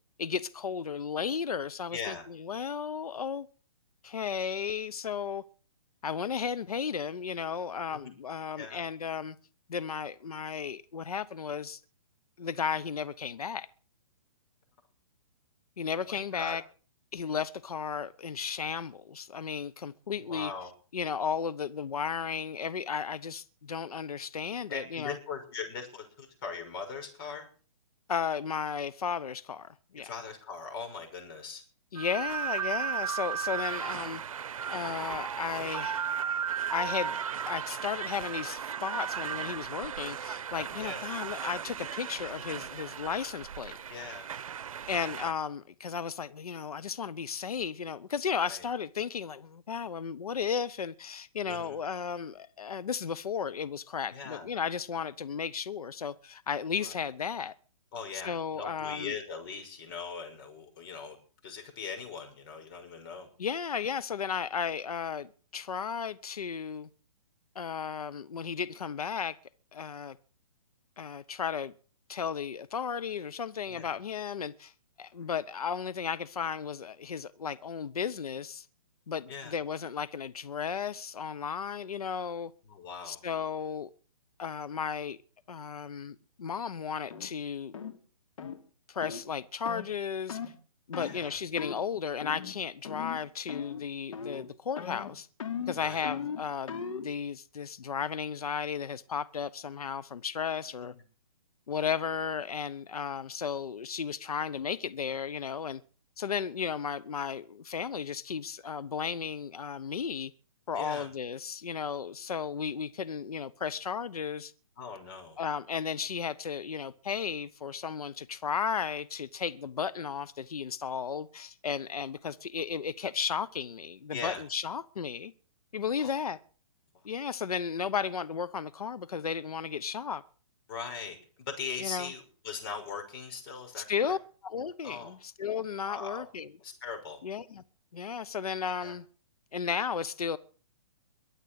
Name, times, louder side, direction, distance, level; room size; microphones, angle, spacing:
voice 1, 0.2-3.5 4.0-5.4 6.0-9.4 9.7-11.8 12.4-13.7 15.8-16.6 17.1-20.5 20.9-25.2 28.1-30.1 31.9-34.2 34.7-36.0 36.7-37.2 37.5-43.8 44.9-57.5 58.2-59.1 63.4-66.9 67.5-69.4 69.7-70.2 71.0-71.7 72.1-74.7 75.0-78.7 79.1-82.5 83.0-83.9 84.4-85.2 85.5-87.8 88.4-88.5 88.9-90.4 90.9-95.3 95.6-100.9 101.7-105.8 106.2-110.3 110.7-114.5 115.4-125.3 125.7-126.4 127.0-130.2 131.8-132.1 133.8-134.2 134.4-136.5 137.2-137.6 137.9-139.0 139.5-140.4, left 7 dB, 85° left, 0.9 m, -34 dB
voice 2, 1.9-2.2 7.9-8.1 8.6-8.8 16.1-16.6 20.2-20.7 24.7-27.5 29.9-31.6 40.8-41.0 43.9-44.3 48.4-48.7 51.4-51.8 54.1-54.5 56.8-56.9 57.9-61.2 61.4-63.3 73.6-73.9 79.3-79.5 82.6-83.2 91.0-91.4 95.8-96.1 100.9-101.0 110.7-111.1 114.8-115.4 124.1-124.4 126.0-126.1 130.7-134.1 134.8-135.2 135.8-136.3 136.6-137.2 138.8-138.9, left 5 dB, 40° left, 6.3 m, -40 dB
sound 1, 31.9-45.3, right 8 dB, 65° right, 0.9 m, -35 dB
sound 2, 87.1-87.3 87.7-88.0 88.4-88.6 89.0-89.2 89.7-89.9 90.3-90.6 90.9-91.2 91.6-91.8 92.2-92.6 92.8-93.2 93.5-93.9 94.1-94.5 94.8-97.1, left 7 dB, 65° left, 3.0 m, -38 dB
22.5 x 8.3 x 6.5 m
hypercardioid pair, 150°, 19 cm